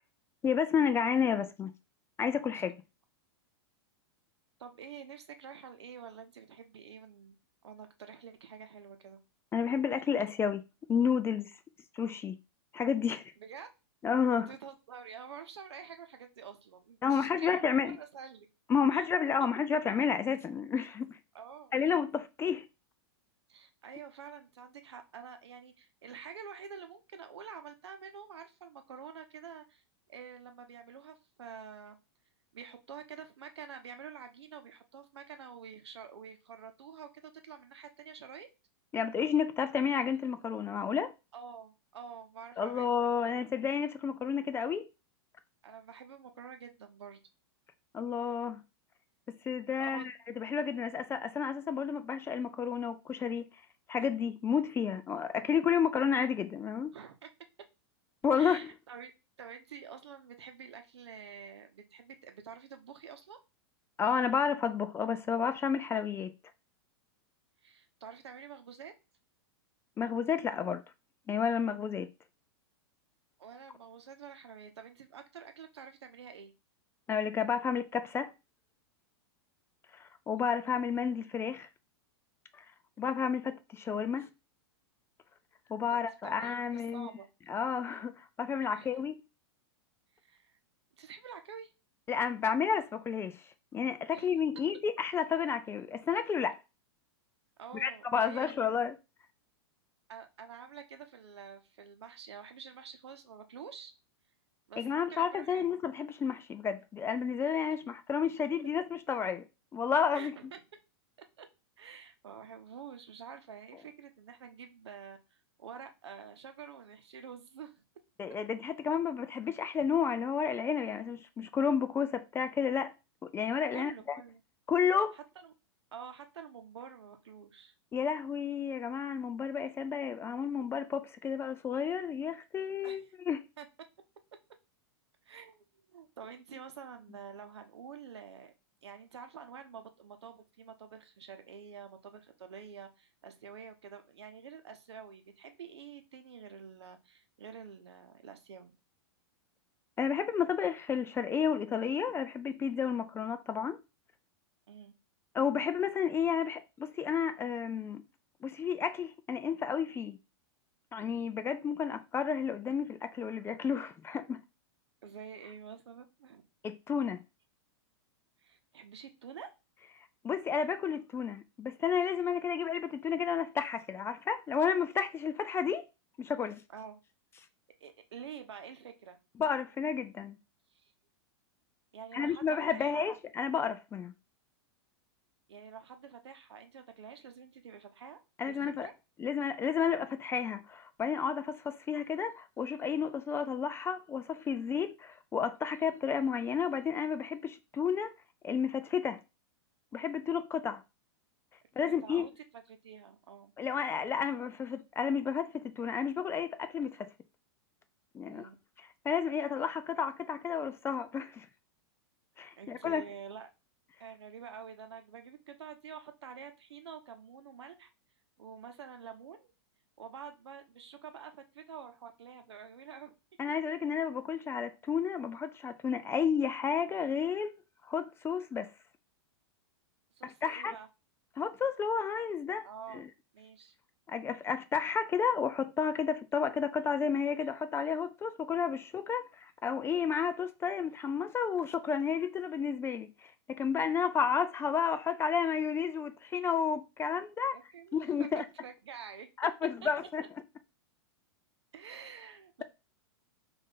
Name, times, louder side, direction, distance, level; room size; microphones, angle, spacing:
voice 1, 0.4-1.7 2.2-2.7 9.5-10.6 10.9-11.5 11.9-12.4 12.7-13.2 14.0-14.5 17.0-18.0 18.7-21.2 21.7-22.7 38.9-41.1 42.6-44.9 47.9-48.6 49.3-53.5 53.9-56.9 58.2-58.7 64.0-66.3 70.0-70.8 71.3-72.1 77.1-78.3 79.9-81.7 83.0-84.3 85.7-87.1 87.5-89.2 92.1-93.4 93.7-96.6 97.7-99.0 104.8-109.4 109.7-110.3 118.2-122.9 123.2-124.2 124.7-125.2 127.9-133.4 150.0-153.8 155.3-158.0 158.4-160.2 160.9-164.4 166.6-167.2 170.2-175.9 176.2-176.6 179.4-180.4 182.1-184.1 188.4-188.9 189.2-198.1 198.4-199.2 199.9-200.8 201.8-202.3 203.6-207.1 208.1-208.5 208.8-211.5 212.4-213.0 223.4-227.5 227.8-228.7 230.2-230.7 231.4-232.7 232.9-233.1 234.1-247.6 247.9-248.4 249.4-250.2, left 7 dB, 15° left, 0.3 m, -31 dB
voice 2, 4.6-7.4 7.6-9.2 13.4-13.7 14.5-18.5 18.9-19.1 21.3-21.8 23.5-29.8 30.1-32.0 32.5-38.5 41.3-43.3 45.6-47.2 49.8-50.1 56.9-57.3 58.4-59.1 59.4-63.4 67.6-68.9 73.4-76.5 85.9-87.3 88.7-88.9 90.2-90.5 91.0-91.7 94.1-94.3 97.6-98.6 100.1-103.9 104.7-105.7 110.1-110.6 111.4-111.5 111.8-117.8 123.7-124.4 125.4-125.5 125.9-127.7 132.8-133.0 133.6-133.7 135.3-138.5 138.8-148.7 154.7-154.9 165.0-166.5 168.4-169.5 176.7-177.0 177.8-179.2 180.8-180.9 181.9-183.2 185.5-188.2 188.4-188.9 201.9-203.5 208.2-208.5 212.6-213.5 214.0-217.9 218.4-219.5 220.0-223.2 230.2-230.9 232.6-233.0 233.3-233.7 247.0-247.2 247.5-249.3 251.7-252.6, right 7 dB, 75° right, 0.8 m, -48 dB
3.7 x 2.5 x 3.9 m
hypercardioid pair, 105°, 14 cm